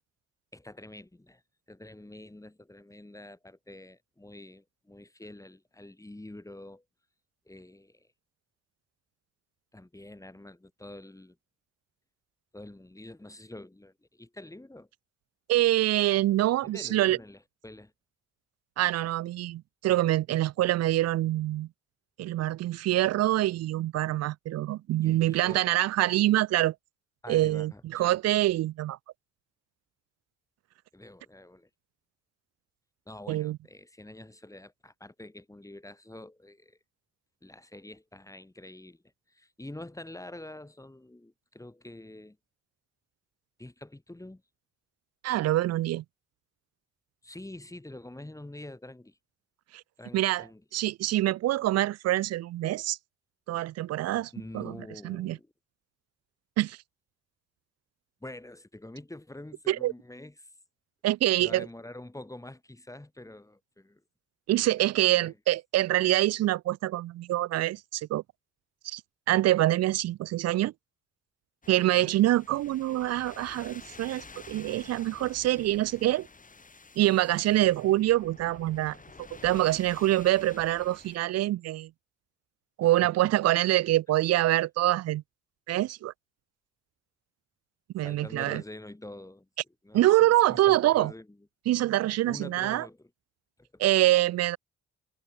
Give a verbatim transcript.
Está tremenda, está tremenda, está tremenda, aparte muy, muy fiel al, al libro. eh, También armando todo el, todo el mundillo. No sé si lo, lo leíste el libro. Eh, no, ¿Qué te lo, leyeron en la escuela? ah, no, no, a mí creo que me- en la escuela me dieron el Martín Fierro y un par más, pero mi El planta de Quijote. naranja lima, claro, Ahí va, eh, Quijote y no más. de una, de una. No, bueno, eh, Cien años de soledad, aparte de que es un librazo, eh, la serie está increíble. Y no es tan larga, son creo que diez capítulos. Ah, lo veo en un día. Sí, sí, te lo comes en un día, tranqui, tranqui, Mira, tranqui. si, si me pude comer Friends en un mes, todas las temporadas, me puedo comer eso en un día. No. Bueno, si te comiste Friends en un mes, Es que te va a eh, demorar un poco más quizás, pero eh, hice, es que en, eh, eh, en realidad hice una apuesta con un amigo una vez, hace como, antes de pandemia, cinco o seis años, que él me ha dicho, no, ¿cómo no vas, vas a ver Friends? Porque es la mejor serie y no sé qué. Y en vacaciones de julio, porque estábamos en la facultad en vacaciones de julio, en vez de preparar dos finales, me jugué una apuesta con él de que podía ver todas en un mes y bueno, me, me saltando clavé. relleno y todo, sí, No, ¿no? no, Sin, no, sin todo, saltar todo. relleno, Sin saltar relleno, sin uno tras nada. otro. Taca, taca, taca. Eh, me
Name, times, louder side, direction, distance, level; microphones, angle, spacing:
voice 1, 0.5-1.4 1.7-6.8 7.5-8.1 9.7-11.4 12.5-14.9 16.6-17.9 25.0-25.8 27.2-28.2 30.9-31.7 33.1-36.8 37.4-39.0 39.3-42.4 43.6-44.4 47.2-49.2 50.0-50.6 54.3-55.5 58.2-60.5 61.4-64.0 65.0-65.3 71.9-72.2 82.8-83.1 88.0-89.5 89.8-90.1 90.5-91.3 92.2-93.1 93.6-93.8, left 1 dB, 10° left, 7.7 m, -46 dB
voice 2, 15.5-17.2 18.8-21.7 22.2-26.7 27.3-29.0 33.3-33.6 45.2-46.0 49.7-49.8 50.1-50.5 50.7-53.0 53.5-54.8 55.0-55.4 56.6-56.8 59.7-59.9 61.0-61.7 64.5-68.2 68.8-69.0 69.3-70.7 71.7-76.3 77.0-79.0 79.3-81.9 82.8-85.2 85.7-86.1 87.9-88.6 89.9-91.1 91.7-92.9 93.8-94.6, right 15 dB, 55° right, 0.4 m, -25 dB
sound 1, 71.6-81.2, left 4 dB, 25° left, 6.2 m, -50 dB
cardioid pair, 90°, 30 cm